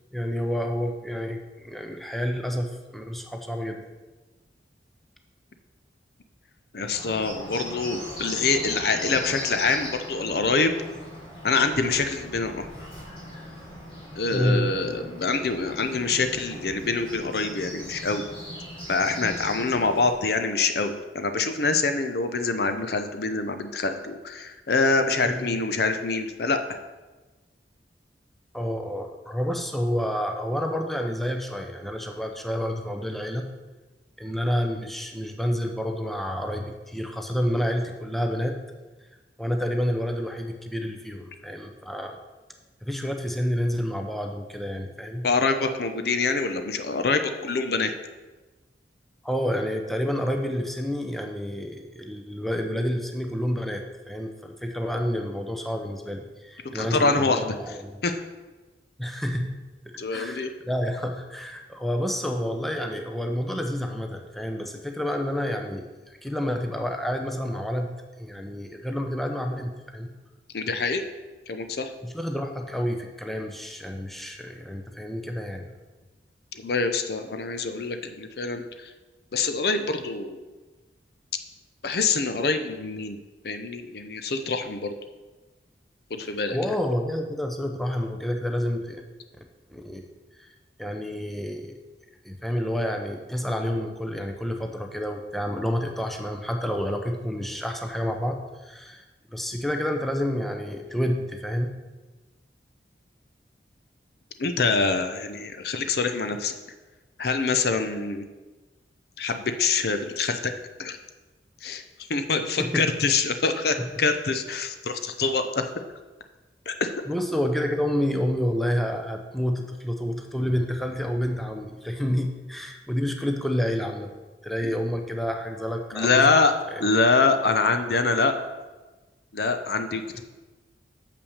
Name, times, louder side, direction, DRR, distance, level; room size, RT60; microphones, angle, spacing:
voice 1, 0.1-3.8 14.3-14.7 19.1-19.4 25.2-25.6 28.5-33.5 34.2-38.6 39.4-42.2 42.8-45.3 49.2-58.0 59.0-59.5 60.1-67.9 68.2-70.1 72.0-75.7 86.5-89.0 89.7-90.0 90.4-90.5 90.8-91.7 92.2-99.0 99.3-101.7 112.6-112.9 113.8-113.9 117.1-124.1 124.4-126.4 126.7-126.9 130.1-130.2, equal, ahead, 3 dB, 0.6 m, -29 dB
voice 2, 6.7-10.7 11.4-12.7 14.2-18.2 18.9-26.8 45.2-47.9 56.6-57.5 58.0-58.2 60.0-60.5 70.5-71.0 71.5-71.9 76.5-78.9 79.3-80.4 81.8-83.2 83.4-84.9 86.1-86.6 104.4-106.5 107.2-108.3 109.2-110.5 110.8-111.0 111.6-111.8 112.1-115.7 116.7-116.9 125.9-126.5 126.8-128.4 129.3-130.2, left 4 dB, 60° left, 8 dB, 0.6 m, -25 dB
Bird, 6.9-20.1, equal, 30° left, 3.1 m, -39 dB
6.9 x 5.9 x 6.4 m, 1.2 s
head